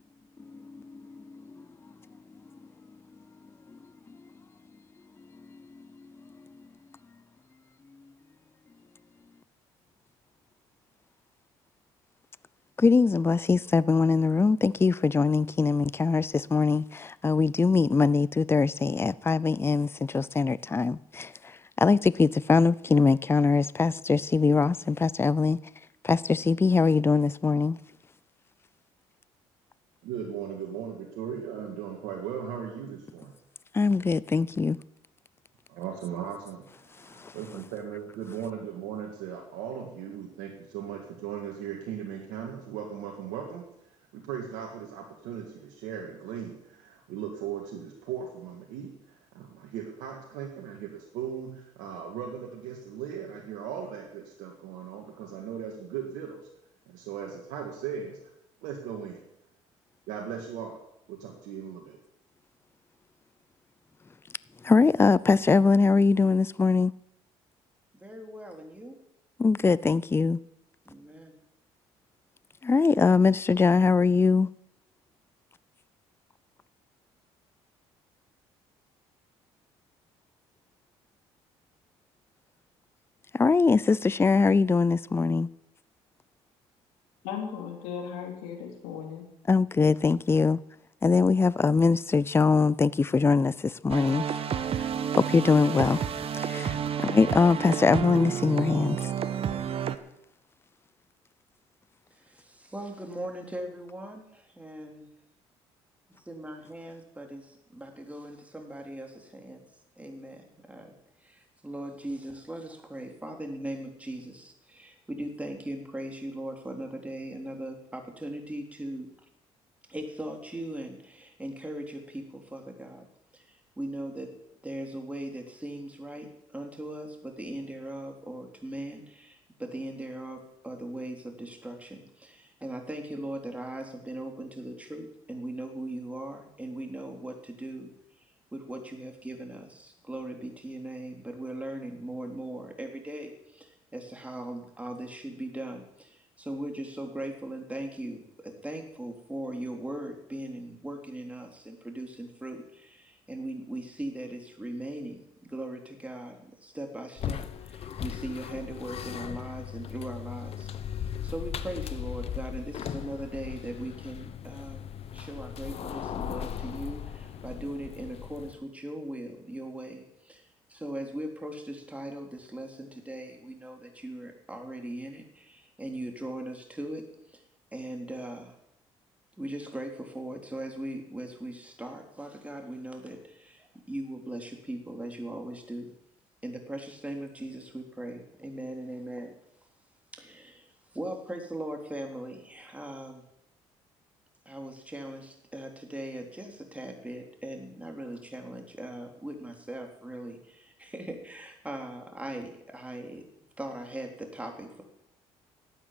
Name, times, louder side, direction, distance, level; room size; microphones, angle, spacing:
voice 1, 0.4-1.9 2.3-2.7 3.7-3.8 4.1-4.3 5.2-6.7 7.9-8.1 12.8-25.6 26.0-27.8 33.7-34.8 37.0-37.4 64.6-66.9 69.4-70.4 72.6-74.5 83.3-85.5 89.5-90.6 91.0-94.5 94.8-94.9 95.2-99.1, left 4 dB, 20° left, 0.5 m, -23 dB
voice 2, 30.0-33.3 35.7-43.7 44.1-56.4 56.9-58.2 58.6-59.2 60.1-60.8 61.1-62.0, right 8 dB, 80° right, 2.0 m, -38 dB
voice 3, 67.9-69.0 70.9-71.3 102.1-105.1 106.3-109.6 110.0-110.9 111.2-119.1 119.9-123.1 123.3-124.4 124.6-137.9 138.2-138.3 138.5-164.9 165.1-177.4 177.7-178.6 179.4-185.9 186.4-189.3 190.1-193.2 194.5-203.3 203.6-204.8, right 1 dB, 10° right, 3.8 m, -39 dB
voice 4, 87.2-89.3, left 7 dB, 85° left, 3.2 m, -36 dB
Space Blueberry Picking, 93.9-99.9, right 8 dB, 50° right, 1.2 m, -31 dB
sound 1, 157.2-168.6, left 9 dB, 55° left, 1.1 m, -37 dB
12.0 x 9.0 x 9.7 m
supercardioid pair, 70°, 12 cm